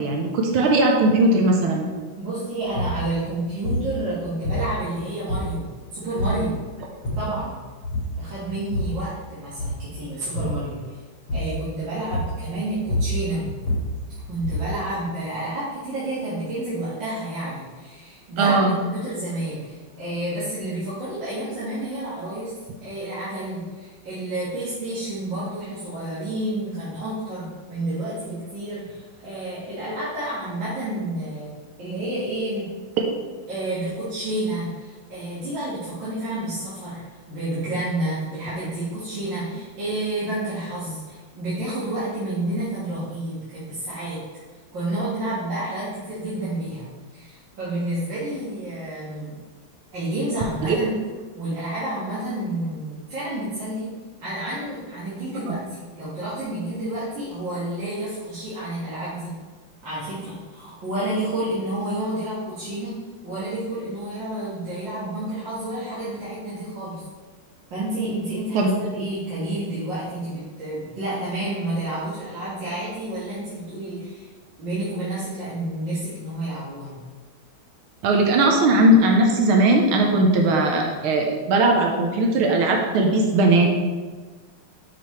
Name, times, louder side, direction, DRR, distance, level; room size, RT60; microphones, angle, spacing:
voice 1, 0.0-1.9 18.4-18.7 50.7-50.8 55.5-55.6 68.5-68.7 78.0-83.7, right 2 dB, 80° right, 1 dB, 1.6 m, -18 dB
voice 2, 2.2-6.6 7.2-7.6 8.2-11.0 11.3-13.5 14.3-22.5 22.8-31.5 31.8-32.7 33.5-37.0 37.3-44.2 44.7-46.9 47.1-49.4 49.9-51.0 51.3-53.9 54.2-59.3 59.8-63.0 63.2-67.0 67.7-74.3 74.6-77.0, right 1 dB, 65° right, -12 dB, 2.4 m, -30 dB
sound 1, 2.7-3.0 3.6-3.9 4.4-5.0 5.3-5.8 6.2-6.5 6.9-7.4 7.8-8.2 8.5-9.0 9.5-9.9 10.3-10.6 11.3-11.6 12.1-12.5 12.8-14.8, equal, 80° left, 2.6 m, -27 dB
7.0 x 5.9 x 3.2 m, 1.4 s
omnidirectional pair, 2.3 m